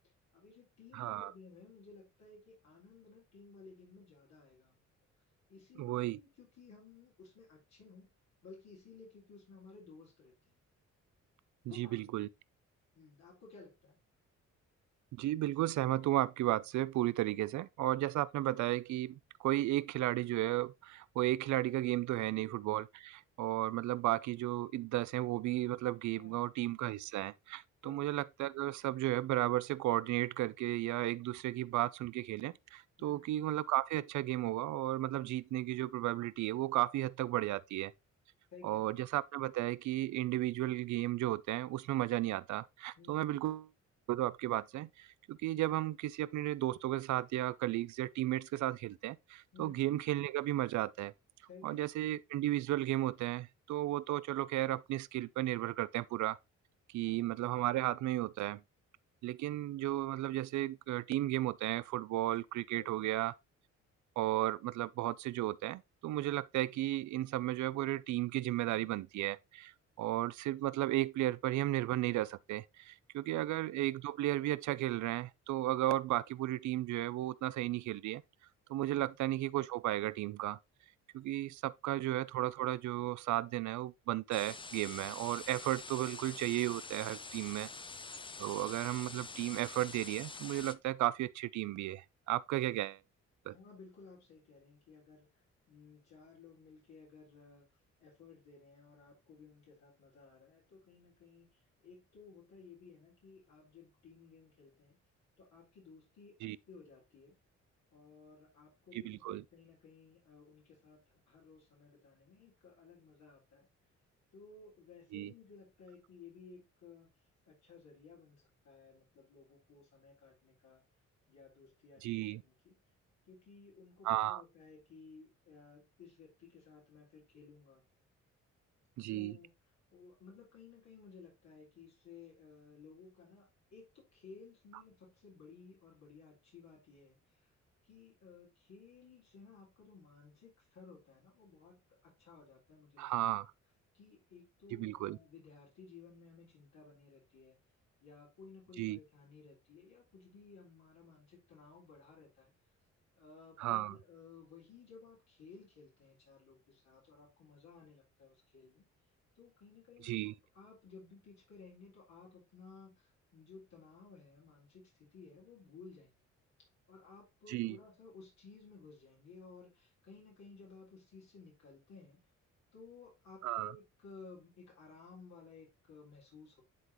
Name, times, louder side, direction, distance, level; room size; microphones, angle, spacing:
voice 1, 0.3-4.8 5.5-8.1 8.4-10.5 11.7-12.0 13.0-14.0 22.2-22.5 26.2-26.5 27.8-28.1 33.0-33.4 38.5-39.0 43.0-43.3 49.5-49.9 51.5-51.9 57.0-57.4 62.8-63.2 68.6-69.0 73.3-73.7 78.9-79.2 88.5-89.0 93.4-97.7 98.0-105.0 105.4-107.4 107.9-113.7 114.3-117.1 117.5-120.8 121.3-122.0 122.4-122.8 123.3-127.8 129.0-129.5 129.9-137.5 137.8-143.4 143.9-147.6 148.0-152.5 153.2-158.9 159.4-166.2 166.6-172.2 172.7-176.6, left 4 dB, 65° left, 3.9 m, -57 dB
voice 2, 0.9-1.3 5.8-6.2 11.8-12.3 15.1-37.9 38.6-43.7 44.1-51.1 51.6-56.4 56.9-58.6 59.2-63.3 64.2-69.7 70.0-78.2 78.7-80.6 81.1-87.7 88.4-93.0 93.5-93.6 106.4-106.6 108.9-109.4 115.1-115.3 122.0-122.4 124.0-124.4 129.0-129.3 143.0-143.5 144.7-145.2 148.8-149.0 153.6-154.0 160.0-160.3 167.5-167.8 173.4-173.7, right 15 dB, 75° right, 0.5 m, -34 dB
sound 1, 84.3-90.7, left 4 dB, 15° left, 0.5 m, -47 dB
11.0 x 3.9 x 3.0 m
cardioid pair, 90°, 30 cm